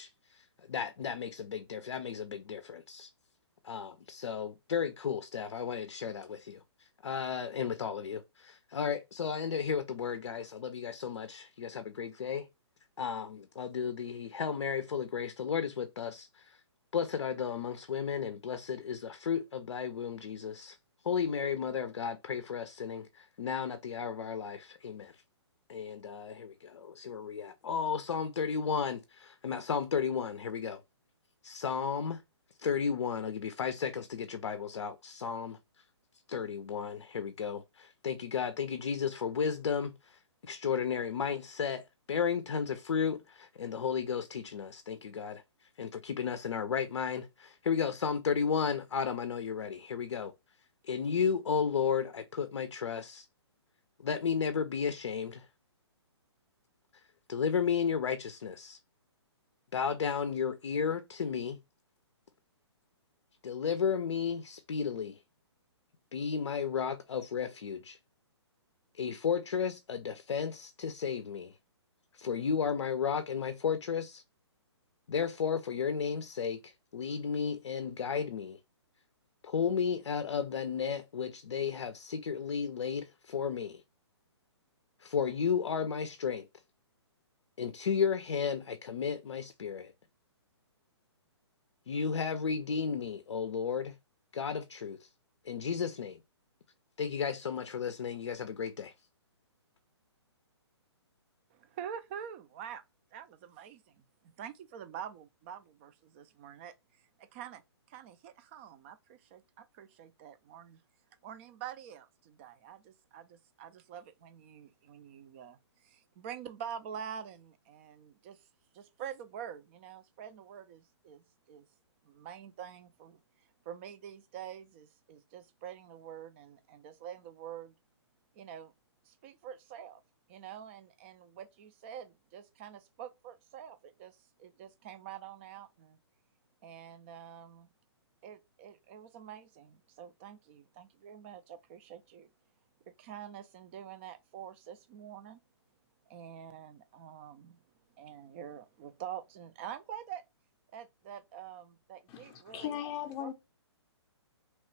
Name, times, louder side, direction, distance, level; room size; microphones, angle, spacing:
voice 1, 0.0-3.1 3.6-12.5 13.0-16.6 16.9-20.8 21.0-25.2 25.7-30.8 31.4-32.2 32.6-35.6 36.3-50.3 50.8-53.3 54.0-55.5 57.3-58.8 59.7-61.6 63.4-65.2 66.1-68.0 68.9-71.6 72.1-74.2 75.1-78.6 79.4-83.8 85.0-86.5 87.6-89.9 91.9-94.0 94.3-95.1 95.4-96.2 97.0-98.9, left 6 dB, 75° left, 0.4 m, -33 dB
voice 2, 101.5-102.8 103.1-107.6 107.9-110.8 111.2-118.4 118.7-121.7 122.0-127.8 128.4-128.7 129.0-130.0 130.3-136.0 136.6-137.7 138.2-142.3 142.9-145.4 146.1-147.6 148.0-150.2 150.7-152.8 153.2-153.3, right 9 dB, 25° right, 0.3 m, -46 dB
voice 3, 152.1-153.3, left 11 dB, 20° left, 0.6 m, -38 dB
2.9 x 2.2 x 3.0 m
hypercardioid pair, 135°, 15 cm